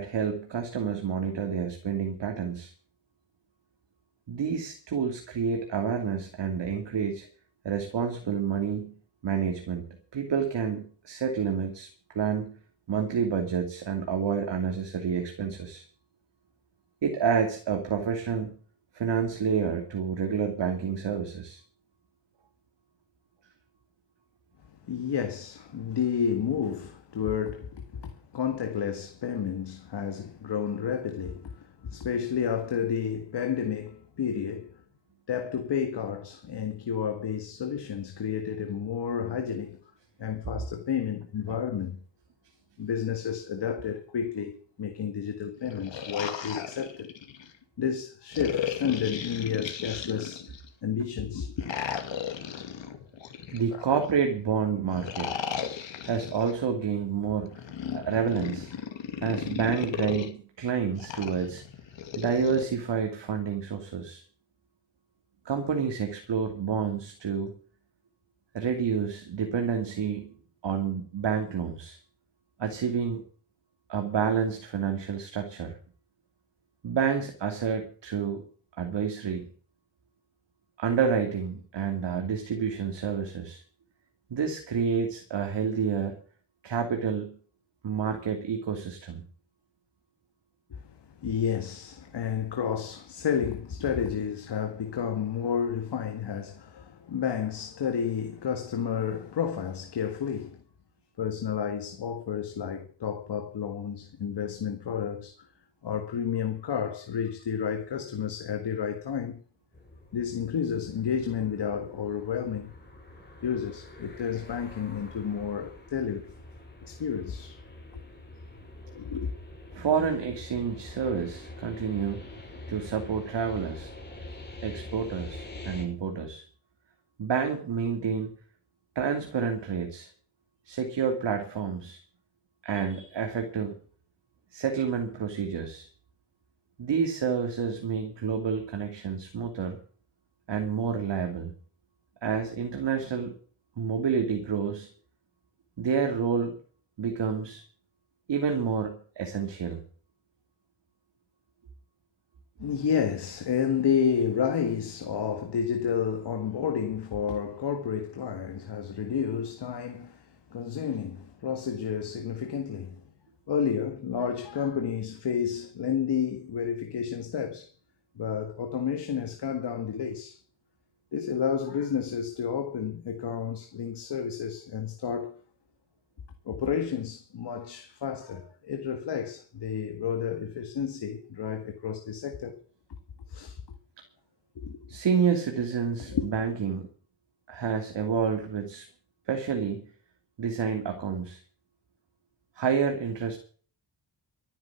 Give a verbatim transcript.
help customers monitor their spending patterns. These tools create awareness and encourage responsible money management. People can set limits, plan monthly budgets, and avoid unnecessary expenses. It adds a professional finance layer to regular banking services. Yes, the move toward contactless payments has grown rapidly, especially after the pandemic period. Tap to pay cards and Q R based solutions created a more hygienic and faster payment environment. Businesses adapted quickly, making digital payments widely accepted. This shift strengthened India's cashless ambitions. The corporate bond market has also gained more relevance as bank guide clients towards diversified funding sources. Companies explore bonds to reduce dependency on bank loans, achieving a balanced financial structure. Banks assert through advisory, underwriting, and uh, distribution services. This creates a healthier capital market ecosystem. Yes, and cross selling strategies have become more refined as banks study customer profiles carefully. Personalized offers like top up loans, investment products, or premium cards reach the right customers at the right time. This increases engagement without overwhelming users. It turns banking into more tailored experience. Foreign exchange service continue to support travelers, exporters, and importers. Bank maintain transparent rates, secure platforms, and effective settlement procedures. These services make global connections smoother and more reliable. As international mobility grows, their role becomes even more essential. Yes, and the rise of digital onboarding for corporate clients has reduced time consuming procedures significantly. Earlier, large companies faced lengthy verification steps, but automation has cut down delays. This allows businesses to open accounts, link services, and start operations much faster. It reflects the broader efficiency drive across the sector. Senior citizens banking has evolved with specially designed accounts, higher interest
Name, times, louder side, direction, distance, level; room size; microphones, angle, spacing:
voice 1, 0.0-2.7 4.3-7.3 7.6-8.9 9.2-9.9 10.1-12.6 12.9-15.8 17.0-18.6 18.9-21.6 41.5-41.6 53.5-55.3 56.0-57.6 57.9-58.7 59.2-61.6 62.2-64.2 65.4-67.5 68.5-70.3 70.6-72.0 72.6-73.2 73.9-75.8 76.8-78.4 78.8-79.5 80.8-83.6 84.3-86.1 86.6-87.4 87.8-89.2 119.7-122.2 122.7-123.9 124.6-126.4 127.2-128.3 128.9-130.1 130.7-132.0 132.6-133.7 134.5-135.9 136.8-139.8 140.5-141.5 142.2-143.3 143.8-144.9 145.8-146.6 147.0-147.6 148.3-149.8 184.9-186.9 187.5-188.9 189.3-189.9 190.4-191.4 192.6-193.4, right 6 dB, 75° right, 2.8 m, -29 dB
voice 2, 24.9-34.7 35.3-39.8 40.2-42.0 42.8-47.1 47.8-50.5 50.8-51.7 90.7-100.6 101.2-105.5 105.8-109.4 110.1-112.7 113.4-116.3 116.8-117.6 117.9-118.0 118.9-119.3 152.6-163.0 163.5-167.7 168.2-170.4 171.1-175.3 176.5-182.6 183.3-183.8 184.6-184.9 186.1-186.3, left 7 dB, 65° left, 1.8 m, -31 dB
sound 1, 45.6-47.5 48.3-50.7 51.6-54.1 54.9-56.5 57.5-60.3 61.0-62.7, left 8 dB, 85° left, 2.5 m, -35 dB
sound 2, 109.7-125.8, left 1 dB, 25° left, 6.3 m, -45 dB
13.5 x 10.0 x 7.1 m
wide cardioid pair, 100°, 43 cm